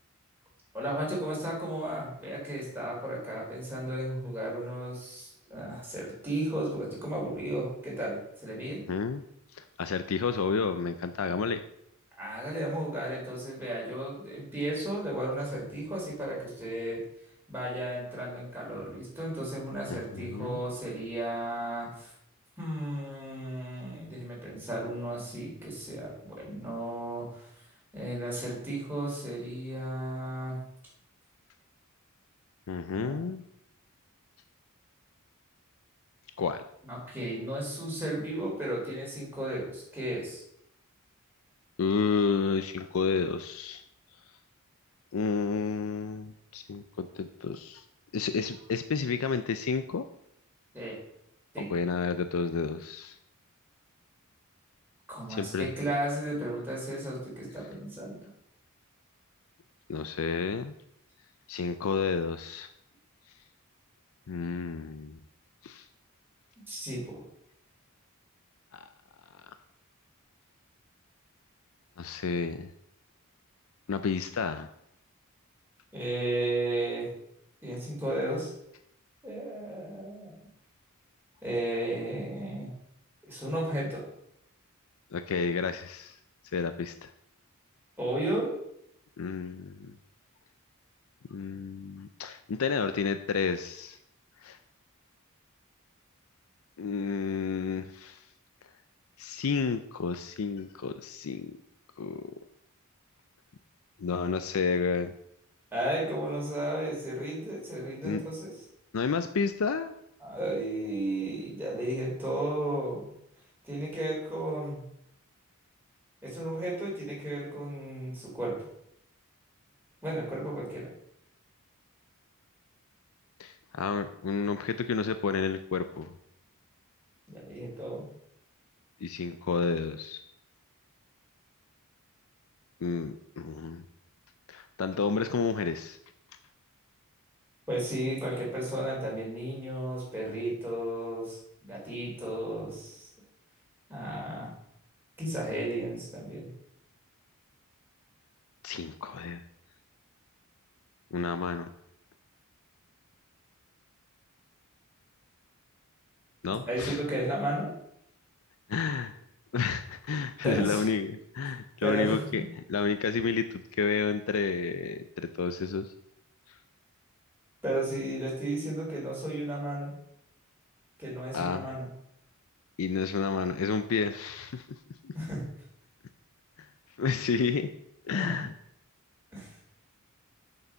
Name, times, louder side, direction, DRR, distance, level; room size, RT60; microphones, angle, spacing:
voice 1, 0.7-8.8 12.2-17.0 17.5-22.1 22.6-27.5 27.9-30.6 32.9-33.3 36.8-40.4 50.7-51.0 51.5-51.7 55.1-58.2 66.7-67.2 75.9-77.1 77.6-78.5 79.2-80.4 81.4-82.7 83.2-84.0 88.0-88.5 105.7-108.5 110.2-113.1 113.6-114.8 116.2-118.6 120.0-120.9 127.3-128.1 137.7-143.1 143.9-144.5 145.2-146.5 156.6-157.7 160.4-160.9 161.8-162.4 167.6-169.9 171.0-171.9 175.1-175.4 178.1-178.3 179.3-179.5, right 1 dB, 10° right, -5 dB, 3.9 m, -34 dB
voice 2, 8.9-9.2 9.5-11.6 19.9-20.6 32.7-33.4 36.4-36.6 41.8-43.8 45.1-47.8 48.1-50.0 51.7-53.2 55.3-55.7 59.9-60.7 61.5-62.7 64.3-65.2 65.6-65.9 68.7-68.9 72.0-72.7 73.9-74.7 85.1-86.2 86.5-87.1 89.2-90.0 91.3-94.0 94.4-94.6 96.8-98.2 99.2-101.5 102.0-102.2 104.0-105.1 108.0-108.2 108.9-109.9 123.4-126.1 129.0-130.2 132.8-133.8 134.5-136.0 148.6-149.4 151.1-151.7 156.4-157.0 158.7-159.1 159.5-165.9 171.3-171.7 172.8-174.8 175.0-175.1 177.0-177.7 178.0-178.5, left 5 dB, 70° left, 10 dB, 0.5 m, -31 dB
6.9 x 6.7 x 5.6 m, 0.76 s
head